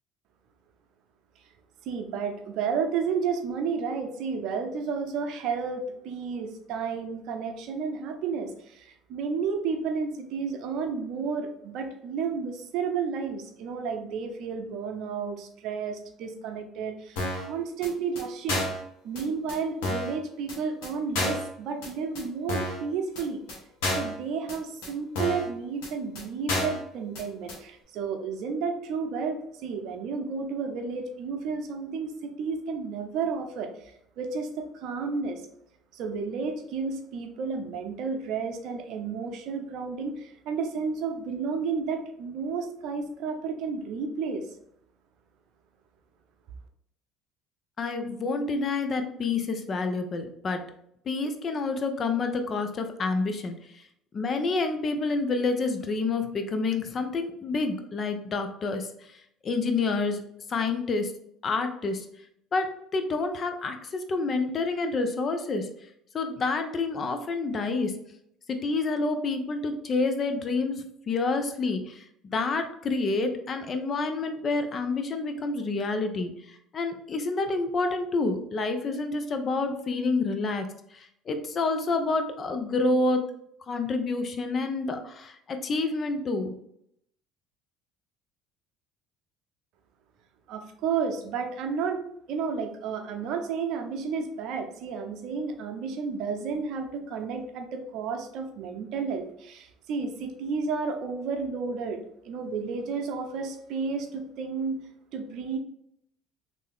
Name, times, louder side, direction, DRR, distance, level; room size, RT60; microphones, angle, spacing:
voice 1, 1.9-18.6 19.0-23.4 23.9-35.4 35.9-44.4 90.5-102.0 102.2-104.8 105.1-105.6, right 5 dB, 65° right, 5 dB, 0.5 m, -32 dB
sound 1, 17.2-17.5 17.8-17.9 18.2-18.3 18.5-18.8 19.2-19.3 19.5-19.6 19.8-20.1 20.5-20.6 20.8-20.9 21.1-21.5 21.8-21.9 22.1-22.2 22.5-22.8 23.2-23.3 23.5-23.6 23.8-24.1 24.5-24.6 24.8-24.9 25.2-25.5 25.8-25.9 26.1-26.2 26.5-26.8 27.1-27.2 27.5-27.6, left 1 dB, 80° left, 1.0 m, -30 dB
voice 2, 47.8-50.6 51.1-53.6 54.1-58.9 59.4-60.2 60.5-61.1 61.4-62.1 62.5-65.7 66.1-68.0 68.5-72.0 72.3-76.3 76.7-80.7 80.9-83.2 83.7-86.5, left 3 dB, 45° left, 7 dB, 0.5 m, -28 dB
3.3 x 2.6 x 3.4 m, 0.74 s
hypercardioid pair, 70°, 0 cm